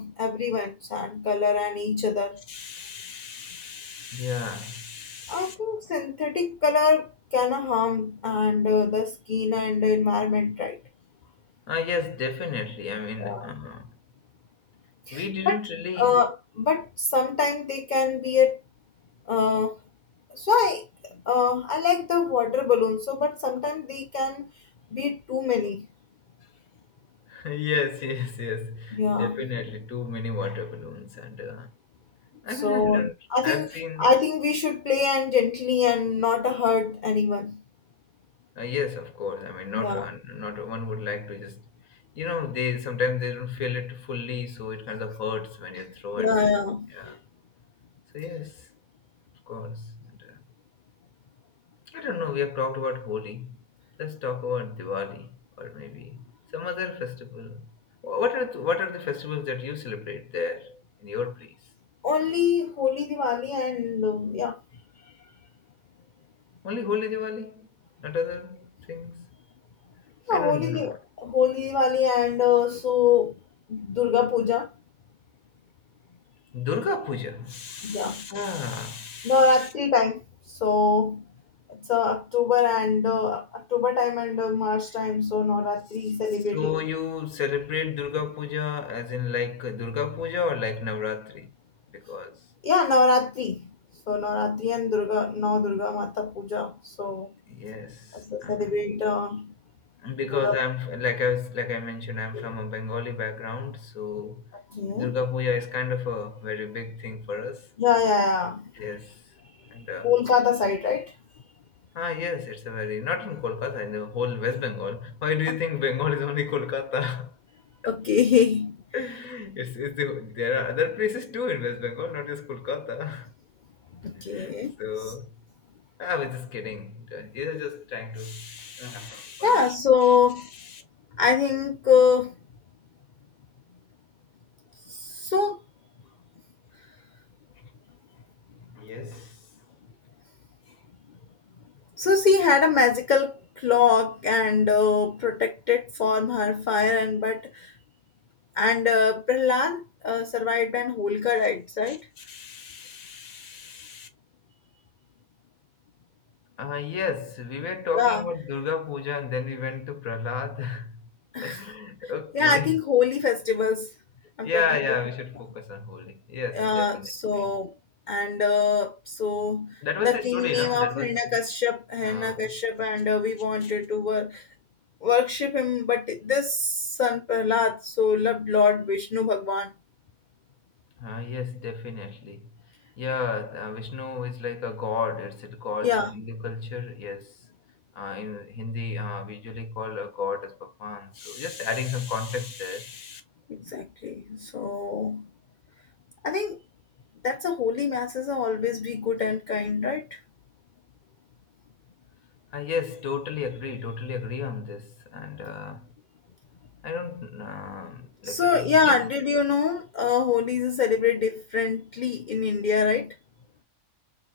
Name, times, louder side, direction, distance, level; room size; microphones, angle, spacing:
voice 1, 0.0-2.4 5.3-10.8 13.2-13.5 15.1-15.6 16.0-18.6 19.3-19.8 20.3-20.8 21.1-24.5 24.9-25.9 28.9-29.4 32.5-33.7 34.0-37.6 39.7-40.1 46.2-46.9 62.0-64.6 70.3-73.3 73.7-74.7 77.8-78.3 79.2-80.2 80.5-81.2 81.7-86.7 92.6-93.7 94.1-97.3 98.1-99.5 100.3-100.6 104.7-105.1 107.8-108.7 110.0-111.1 117.8-118.8 124.0-124.7 129.1-129.2 129.4-130.5 131.2-132.4 134.9-135.6 142.0-147.7 148.5-152.0 157.9-158.3 161.3-161.7 162.0-163.9 164.4-164.6 164.9-165.0 166.5-167.8 168.1-174.5 175.0-179.7 185.8-186.1 193.5-195.3 196.2-196.6 197.2-200.2 208.2-213.1, left 6 dB, 60° left, 0.5 m, -24 dB
voice 2, 2.5-5.5 11.7-13.9 15.1-16.2 27.3-31.7 32.4-33.1 33.4-34.1 38.6-41.6 41.9-46.4 46.9-47.2 48.1-48.7 49.5-50.4 51.9-53.6 54.0-56.2 56.5-57.7 58.0-61.5 66.6-67.7 68.0-69.3 70.3-70.9 76.5-79.7 86.5-91.5 91.9-92.4 97.5-98.8 100.0-104.4 104.9-107.7 108.8-109.2 109.7-110.1 111.9-117.3 117.8-117.9 118.9-123.3 124.2-125.3 126.0-129.7 130.6-130.8 138.6-139.4 151.9-154.1 156.6-161.0 161.4-162.8 164.4-167.5 169.8-171.4 172.0-172.6 173.6-173.7 181.0-182.5 183.0-187.3 187.9-193.2 202.5-205.9 206.8-209.1, left 6 dB, 85° left, 1.4 m, -31 dB
4.7 x 3.0 x 2.9 m
omnidirectional pair, 1.4 m